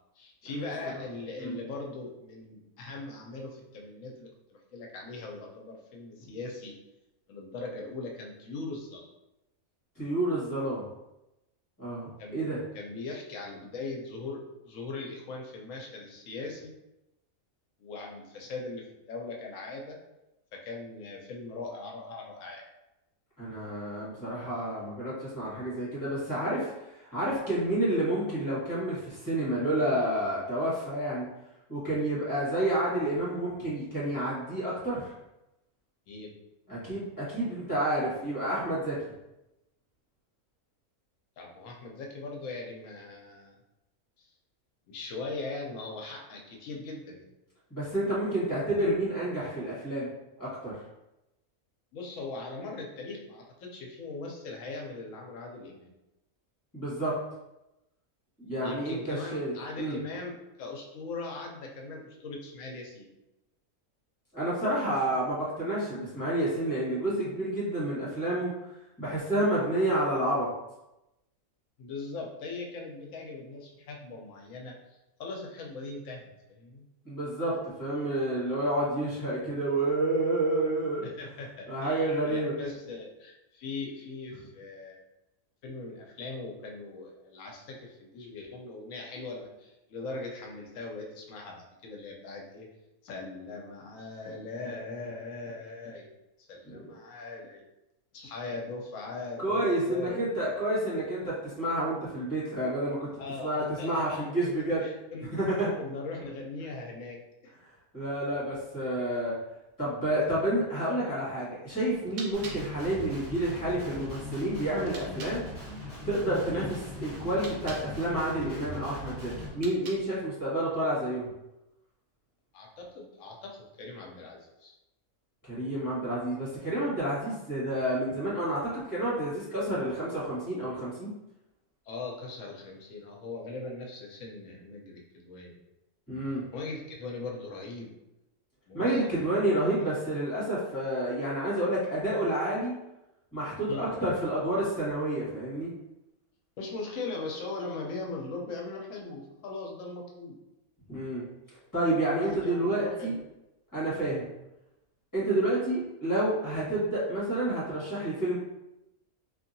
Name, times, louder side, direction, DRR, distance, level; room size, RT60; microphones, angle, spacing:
voice 1, 0.1-6.7 7.3-9.1 12.2-12.4 12.7-16.7 17.8-20.0 20.5-22.6 36.1-36.3 41.4-43.6 44.2-44.3 44.9-47.2 51.9-55.9 58.6-63.1 71.8-74.8 75.2-76.9 81.0-85.0 85.6-92.7 93.0-96.1 96.5-97.6 98.1-100.2 103.2-105.3 105.8-107.2 116.5-116.7 122.5-124.7 131.9-135.6 136.5-137.9 138.7-139.3 139.6-139.7 143.7-143.9 146.6-150.4 152.1-153.1, left 3 dB, 70° left, 0 dB, 1.0 m, -40 dB
voice 2, 10.0-10.9 11.8-12.6 23.4-31.3 31.7-35.1 36.7-39.0 47.7-50.1 50.4-50.8 56.7-57.2 58.4-60.0 64.3-68.5 69.0-70.5 77.0-81.1 81.7-82.5 96.6-96.9 99.4-103.1 103.4-104.8 105.3-105.7 107.9-109.3 109.8-115.4 116.0-121.3 125.4-131.1 136.1-136.5 138.7-142.7 143.3-145.7 150.9-151.3 151.7-153.2 153.7-154.3 155.1-158.3, right 1 dB, 15° left, -10 dB, 1.2 m, -29 dB
sound 1, 112.0-115.4 117.2-117.9 119.4-120.3, right 3 dB, 65° right, 0.5 m, -47 dB
Guitar, 112.3-119.5, left 2 dB, 30° right, 1.4 m, -40 dB
2.7 x 2.6 x 2.6 m, 0.94 s
omnidirectional pair, 1.5 m